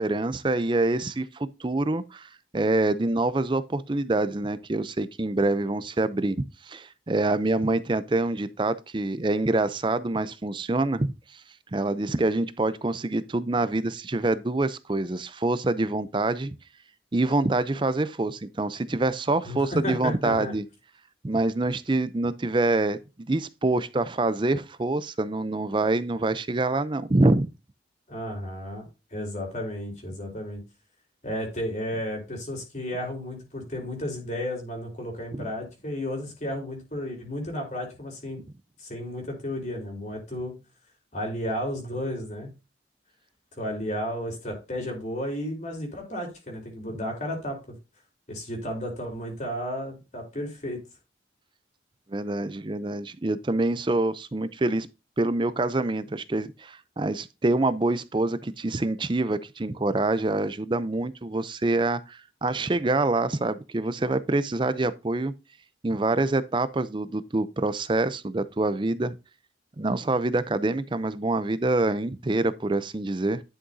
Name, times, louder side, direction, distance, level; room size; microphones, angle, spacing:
voice 1, 0.0-11.4 11.7-16.5 17.1-20.6 21.2-23.0 23.3-27.5 35.3-35.5 52.1-54.9 55.2-65.3 65.8-69.1 69.8-73.4, right 2 dB, 25° right, 0.5 m, -26 dB
voice 2, 19.4-20.5 28.1-28.8 29.1-30.6 31.2-38.4 38.8-40.5 41.1-42.5 43.5-47.7 48.3-50.8, equal, 40° left, 3.5 m, -33 dB
11.0 x 6.2 x 2.7 m
head